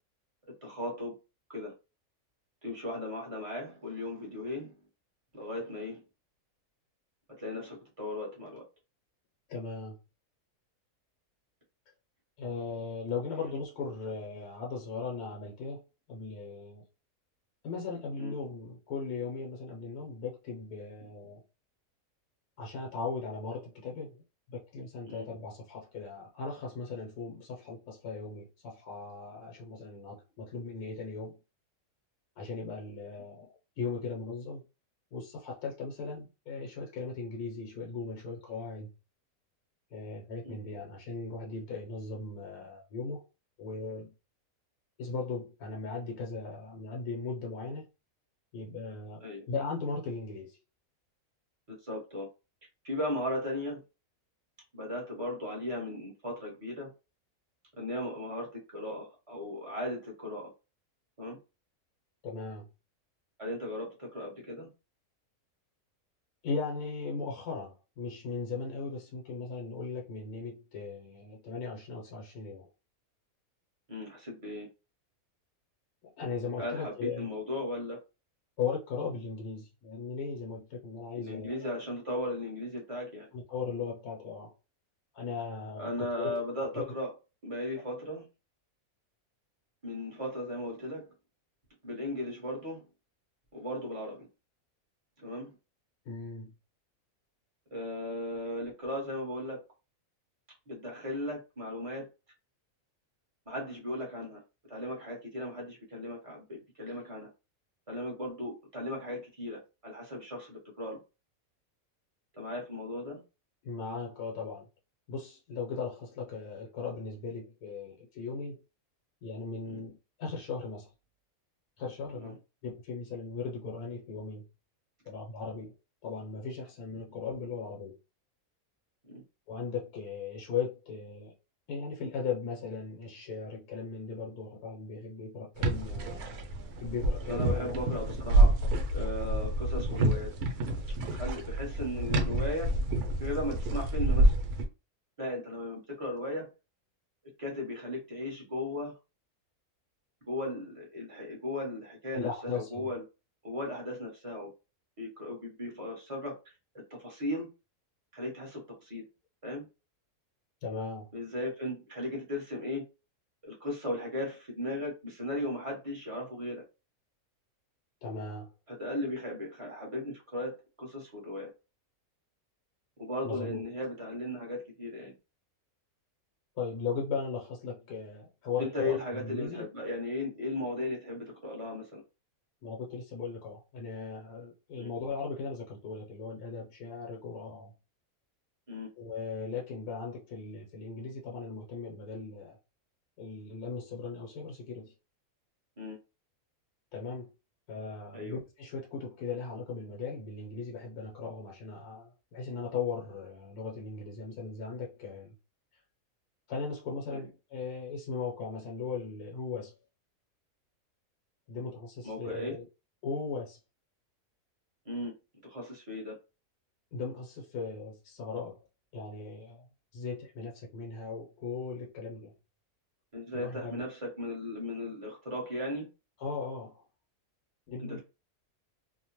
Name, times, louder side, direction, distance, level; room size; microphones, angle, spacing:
voice 1, 0.5-1.2 1.5-1.7 2.6-4.7 5.3-6.0 7.4-8.6 18.2-18.3 25.0-25.2 40.4-40.6 49.2-49.5 51.7-52.3 52.8-53.8 54.7-56.9 57.8-60.5 61.2-61.4 63.4-64.7 73.9-74.7 76.6-78.0 81.1-83.3 85.8-87.1 87.4-88.3 89.8-91.1 91.8-92.8 93.5-94.3 95.2-95.5 97.7-99.6 100.7-102.1 103.5-104.4 104.7-107.3 107.9-111.0 112.4-113.2 119.7-119.8 122.2-122.3 129.0-129.2 137.3-138.6 138.9-140.3 141.1-142.7 143.2-144.3 145.2-146.5 147.4-148.9 150.3-153.0 153.4-154.5 155.0-156.4 157.0-157.5 158.1-159.0 159.4-159.7 161.1-162.9 163.4-166.6 168.7-171.5 173.0-175.1 178.6-182.0 184.8-184.9 188.7-188.9 195.8-196.0 198.1-198.4 207.1-207.2 212.0-212.6 214.8-215.1 215.4-216.1 223.1-225.9 227.8-228.0, left 1 dB, 25° right, 0.9 m, -36 dB
voice 2, 9.5-10.0 12.4-15.8 16.1-16.8 17.6-21.4 22.6-24.2 24.5-31.4 32.4-34.6 35.1-38.9 39.9-43.2 43.6-44.1 45.0-47.8 48.5-50.6 62.2-62.7 66.4-72.7 76.2-77.3 78.6-81.7 83.3-84.5 85.1-86.4 86.7-86.9 96.0-96.5 106.9-107.0 113.6-114.7 115.1-118.6 119.2-120.9 121.8-124.5 125.0-125.7 126.0-128.0 129.5-131.3 131.7-136.4 136.8-137.9 152.1-152.9 160.6-161.1 168.0-168.5 173.2-173.6 176.6-179.6 182.6-187.7 189.0-192.6 193.2-194.9 196.9-197.3 197.7-205.3 206.5-209.7 211.5-212.7 213.0-213.6 216.9-218.6 218.9-219.6 219.9-222.3 223.3-223.8 226.2-226.8 227.7-228.0, left 4 dB, 80° left, 1.2 m, -38 dB
sound 1, 135.6-144.7, right 1 dB, 90° right, 1.1 m, -28 dB
2.8 x 2.1 x 2.9 m
omnidirectional pair, 1.5 m